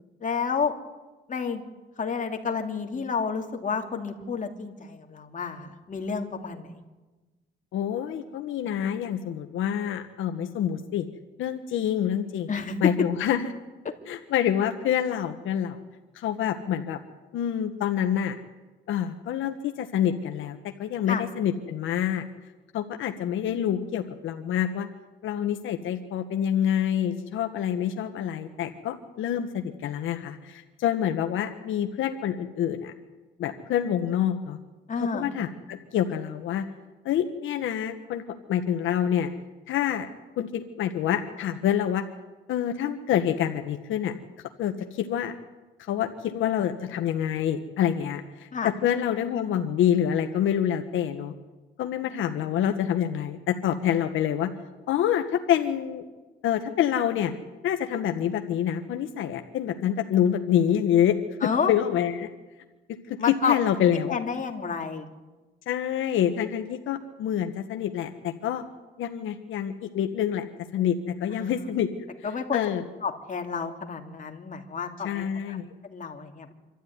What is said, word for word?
แล้วใน เขาเรียกอะไร ในกรณีที่เรารู้สึกว่า คนนี้พูดแล้วจริงใจกับเรามากอะค่ะ มีเรื่องประมาณไหน? โอ๊ย ก็มีนะ อย่างสมมุติว่า เอ่อ ไม่สมมุติสิ เรื่องจริง เรื่องจริง หมายถึง ว่า หมายถึงว่า เพื่อนเรา เพื่อนเรา เขาแบบเหมือนแบบ อืม ตอนนั้นน่ะ อ่า ก็เริ่มที่จะสนิทกันแล้ว แต่ก็ยังไคม่่ได้ะ สนิทกันมาก เขาก็อาจจะไม่ได้รู้เกี่ยวกับเรามากว่า เรานิสัยใจคอเป็นยังไง ชอบอะไร ไม่ชอบอะไร แต่ก็เริ่มสนิทกันแล้วไงคะ จนเหมือนแบบว่า มีเพื่อนคนอื่น ๆ อะ แบบเพื่อนวงนอกเนาะ เเขาก็มาออ ถาม อ เกี่ยวกับเราว่า "เฮ้ย เนี่ยนะ คน ค หมายถึงเราเนี่ย ถ้าคุณคิด" หมายถึงว่า ถามเพื่อนเราว่า "เออ ถ้าเกิดเหตุการณ์แบบนี้ขึ้นน่ะ ข เออ จะคิดว่า เขาอะคิดว่า เราอะจะทำยังไง?" อะไรเงี้ย ค่แต่ะ เพื่อนเราด้วยความหวังดี หรืออะไรก็ไม่รู้ แล้วแต่เนาะ ก็ไม่มาถามเราว่า เราจะทำยังไง แต่ตอบแทนเราไปเลยว่า "อ๋อ ถ้าเป็น เอ่อ ถ้าเป็นเราเนี่ย น่าจะทำแบบนี้ ๆ นะ เพราะนิสัยอะเป็นแบบนั้น แบบนู้น แบบนี้" อย่างงี้ อ้าว! นึกออกไหม? คือ คือมคาิดแทนเราตอบ คิดไปแล้ว แทนได้อย่างไร? ใช่ ทั้ง ๆ ที่ก็เหมือนจะสนิทแหละ แต่ก็ยังไง ยังอีกนิดหนึ่งแหละจะสนิท แต่ก็อยังไม่า สนิท แต่ก็ไม่คเออ วรจะตอบแทนเราขนาดนั้น หมายความว่า ตใชอบในฐานะที่่ เป็นเรา อะไรเงี้ย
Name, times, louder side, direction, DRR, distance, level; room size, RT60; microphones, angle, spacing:
voice 1, 0.2-0.7 1.3-1.6 2.0-6.7 12.5-12.7 21.1-21.2 34.9-35.3 48.5-48.7 61.4-61.7 63.2-63.5 64.1-65.1 71.3-71.7 72.2-72.6 73.0-75.6 75.8-76.5, left 5 dB, 40° left, 3 dB, 2.8 m, -30 dB
voice 2, 7.7-11.1 11.4-12.5 12.8-13.5 14.1-15.8 16.1-17.0 17.3-18.4 18.9-22.2 22.7-24.9 25.2-32.9 33.4-34.6 35.0-36.7 37.0-38.2 38.5-39.3 39.7-40.1 40.4-42.0 42.5-44.1 44.6-45.3 45.9-51.3 51.8-54.5 54.9-56.0 56.4-57.3 57.6-61.2 61.6-62.3 62.9-64.2 65.7-68.6 69.0-70.4 70.7-71.9 72.5-72.8 75.0-75.7, left 10 dB, 80° left, 6 dB, 1.4 m, -27 dB
26.0 x 13.0 x 9.7 m, 1.2 s
cardioid pair, 90°, 20 cm